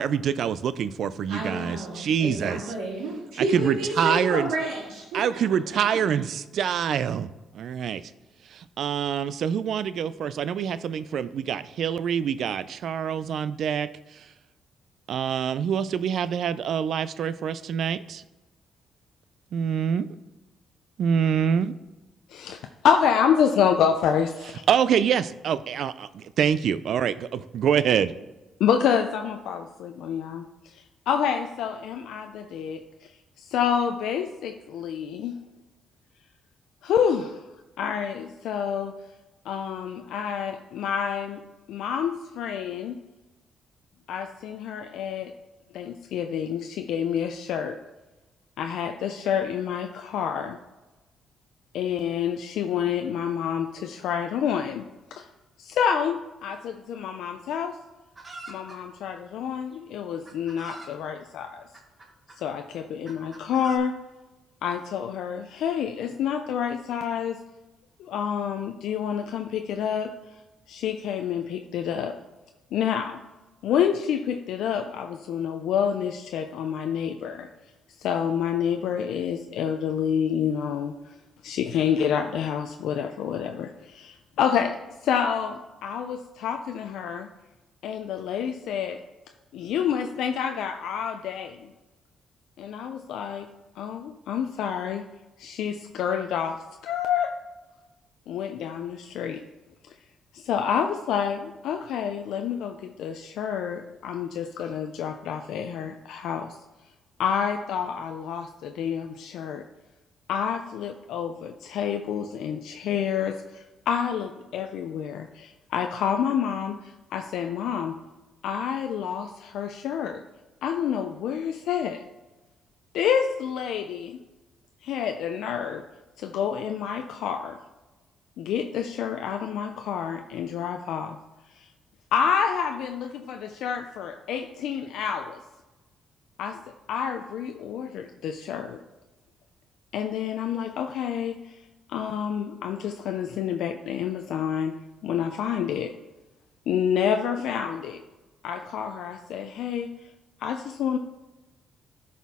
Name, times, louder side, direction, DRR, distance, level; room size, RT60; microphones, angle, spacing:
voice 1, 0.0-2.6 3.5-4.5 5.1-8.0 8.5-13.9 14.1-14.2 15.1-18.2 19.5-20.1 21.0-21.7 24.7-28.1, right 8 dB, 65° right, 15 dB, 0.3 m, -25 dB
voice 2, 1.3-5.4, right 1 dB, 85° right, -7 dB, 1.8 m, -30 dB
voice 3, 22.8-24.6 28.6-30.4 31.1-32.8 33.4-35.3 36.8-37.4 37.8-38.9 39.5-41.4 41.7-43.0 44.1-45.3 45.7-47.7 48.6-50.6 51.7-54.8 55.1-55.2 55.6-57.7 58.5-61.6 62.4-63.9 64.6-67.4 68.0-70.1 70.7-72.1 72.7-73.2 73.6-77.5 78.0-80.9 81.4-84.7 85.0-87.3 87.8-89.0 89.5-91.6 92.6-93.5 93.8-95.0 95.4-97.3 98.3-99.4 100.3-106.6 107.2-109.6 110.3-116.8 117.1-118.0 118.4-120.2 120.6-122.0 122.9-124.2 124.8-125.8 126.2-127.6 128.4-131.2 132.1-135.4 136.4-136.6 136.9-138.8 139.9-141.3 141.9-144.7 145.0-145.9 146.7-148.0 148.4-149.9 150.4-151.0, left 8 dB, 80° left, 6 dB, 0.4 m, -28 dB
Chicken rooster, 58.2-58.8 59.7-59.8 60.3-61.0 61.7-62.4 63.1-63.8, right 2 dB, 25° right, 1.3 m, -44 dB
12.0 x 4.2 x 3.6 m, 1.1 s
cardioid pair, 90°, 0 cm